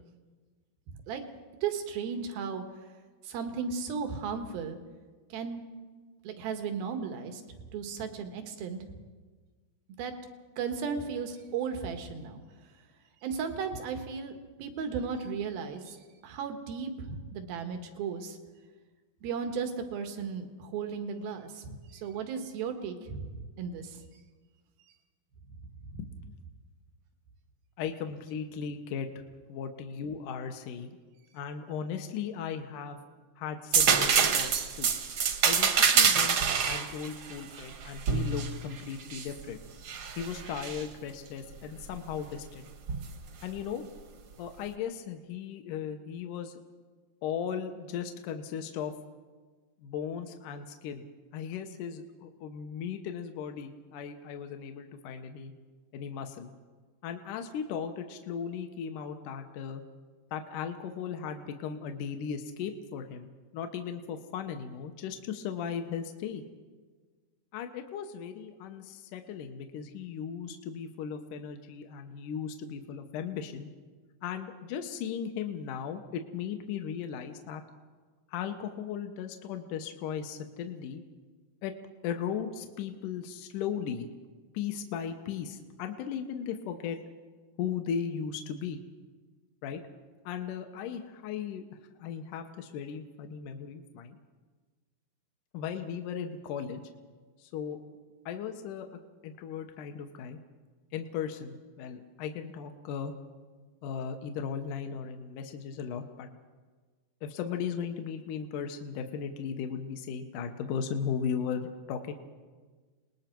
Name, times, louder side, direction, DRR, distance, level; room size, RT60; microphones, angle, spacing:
voice 1, 1.6-2.6 3.2-4.8 5.3-5.6 6.2-7.4 7.7-8.8 10.0-10.1 10.6-12.4 13.2-14.3 14.6-18.4 19.2-24.0 25.9-26.0, right 6 dB, 90° right, 6 dB, 3.3 m, -35 dB
voice 2, 27.8-29.1 29.5-30.9 31.3-33.0 33.4-34.9 35.4-36.4 36.7-39.6 40.2-42.6 43.4-43.8 44.4-46.5 47.2-48.9 49.8-51.1 51.3-55.5 55.9-56.5 57.0-59.8 60.3-66.4 67.5-73.7 74.2-77.6 78.3-81.0 81.6-81.7 82.0-84.1 84.5-87.0 87.6-88.8 89.6-89.8 90.3-91.7 92.0-94.2 95.5-96.8 97.4-97.8 98.3-100.4 100.9-103.1 103.8-106.3 107.2-112.1, left 7 dB, 70° left, 6 dB, 2.4 m, -37 dB
sound 1, 33.7-39.3 39.9-40.8 42.9-43.1, right 6 dB, 60° right, 1.4 m, -26 dB
29.5 x 20.0 x 4.5 m, 1.4 s
omnidirectional pair, 4.1 m